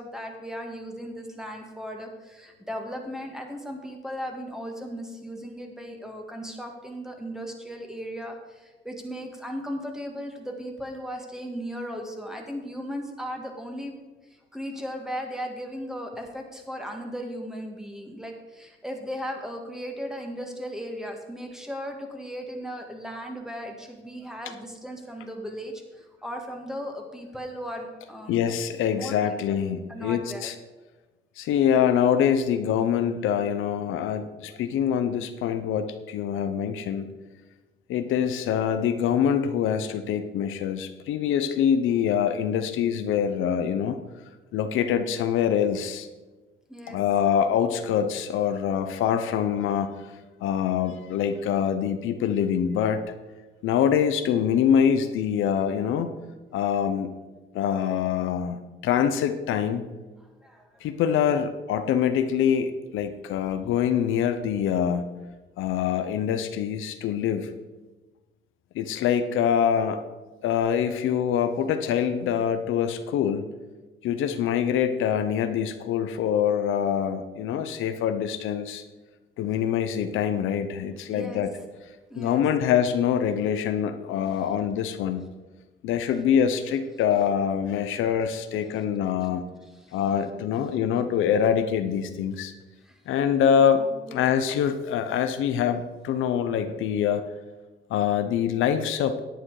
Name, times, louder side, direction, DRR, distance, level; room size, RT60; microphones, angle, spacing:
voice 1, 0.0-13.9 14.5-28.5 28.9-30.5 46.7-47.0 60.2-60.9 81.1-81.5 82.1-82.4 84.3-84.5 89.7-90.0 92.8-93.0 93.5-94.3, equal, 5° right, 3 dB, 1.9 m, -37 dB
voice 2, 28.3-30.5 31.4-37.1 37.9-44.0 44.5-46.1 46.9-49.9 50.4-53.0 53.6-56.1 56.5-57.1 57.5-59.9 60.8-65.1 65.6-67.5 68.7-70.0 70.4-73.5 74.0-78.8 79.4-81.5 82.2-85.2 85.8-89.5 89.9-92.5 93.1-93.8 94.1-97.3 97.9-99.2, left 8 dB, 85° left, 9 dB, 0.8 m, -25 dB
10.0 x 9.0 x 4.8 m, 1.2 s
cardioid pair, 90°, 20 cm